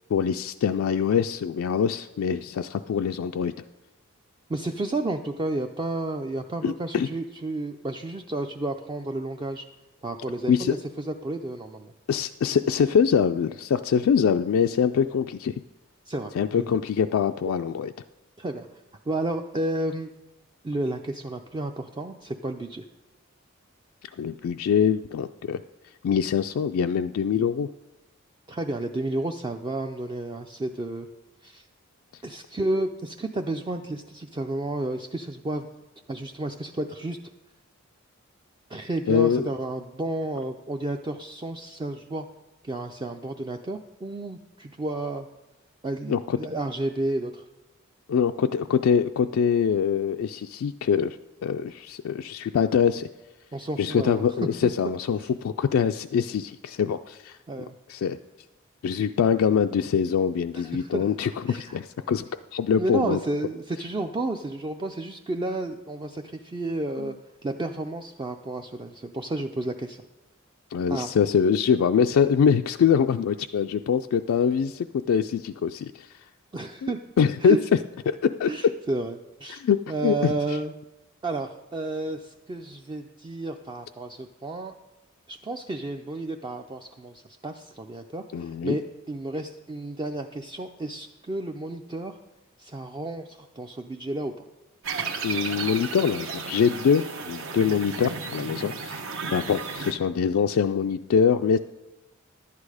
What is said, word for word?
pour les systèmes iOS ou bien iOS, mais ça sera pour les Android. Mais c'est faisable en tout cas, il n'y a pas, il y a pas un blocage. Tu, tu, bah, tu, juste, euh, tu dois apprendre le langage par rapport aux Oui, iPhones, mais c'est c'est faisable pour les deux normalement. c'est- c'est faisable, certes c'est faisable, mais c'est un peu compliqué. C'est vrai. C'est un peu compliqué par rapport à l'Android. Très bien. Bah, alors, euh, le- la question la plus importante, c'est quoi le budget? Le budget, donc euh, mille cinq cents ou bien même deux mille euros. Très bien, les deux mille euros, ça va me donner assez de. Est-ce que est-ce que tu as besoin de l'esthétique simplement? euh, Est-ce que ça se doit. Ah, justement, est-ce que ça doit être juste très bien, Euh, c'est-à-dire un bon euh, ordinateur sans ça se voit car c'est un bon ordinateur, ou tu dois. ah, non, côté, R G B et d'autres. non, côté, côté, côté euh, esthétique, euh, euh, je ne suis pas intéressé. On s'en Je fout souhaite alors. avoir, c'est ça, on s'en fout pour côté esthétique, c'est bon. Euh, Donc, c'est, je suis pas un gamin de seize ans ou bien dix-huit ans, du coup, c'est- ça cause aucun problème Mais pour non, mais moi. c'est c'est toujours beau, c'est toujours beau. C'est juste que là, on va sacrifier euh, de la performance par rapport à cela. C'est pour ça que je pose la question. Euh, Alors, ça, c'est, je sais pas, mais, ça, mais excusez-moi, Deutschman, je pense que tu as un vice côté esthétique aussi. c'est vrai. Euh, alors, euh, ce que je vais dire par rapport à ce point, je pense que j'ai une bonne idée par rapport à ce- comment ça se passe, l'ordinateur. Oui. Mais il me reste une dernière question. Est-ce que le moniteur, ça rentre dans ce budget-là ou pas? Hum, Moniteur, non. J'ai deux, deux moniteurs à la maison. Enfin, bon, ce sont des anciens moniteurs, mais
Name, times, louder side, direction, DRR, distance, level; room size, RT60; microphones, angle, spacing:
voice 1, 0.1-3.5 6.6-7.1 10.5-10.8 12.1-15.6 16.3-17.9 24.2-25.6 26.0-27.7 39.1-39.5 46.1-46.4 48.1-53.1 53.8-57.4 57.9-58.2 58.8-63.2 67.0-67.1 70.7-76.1 76.8-77.6 78.1-78.5 79.5-79.8 80.0-80.6 88.3-88.8 95.2-99.0 99.3-101.6, left 7 dB, 75° left, 6 dB, 0.3 m, -24 dB
voice 2, 4.5-9.7 10.0-11.9 16.1-16.7 18.4-18.8 19.1-20.1 20.6-22.8 28.5-31.1 31.4-31.7 32.2-35.7 36.1-37.2 38.7-42.3 42.6-45.3 45.8-47.5 53.5-54.2 54.6-54.7 57.5-57.7 60.5-61.1 61.5-61.8 62.8-67.1 67.4-70.0 70.9-71.1 76.5-77.0 77.4-77.6 78.5-79.6 79.9-80.7 81.2-84.7 85.3-92.2 92.6-94.3, right 2 dB, 20° right, 4 dB, 0.4 m, -31 dB
sound 1, 94.8-99.9, right 5 dB, 70° right, 0.9 m, -33 dB
11.0 x 8.4 x 4.9 m, 1.0 s
head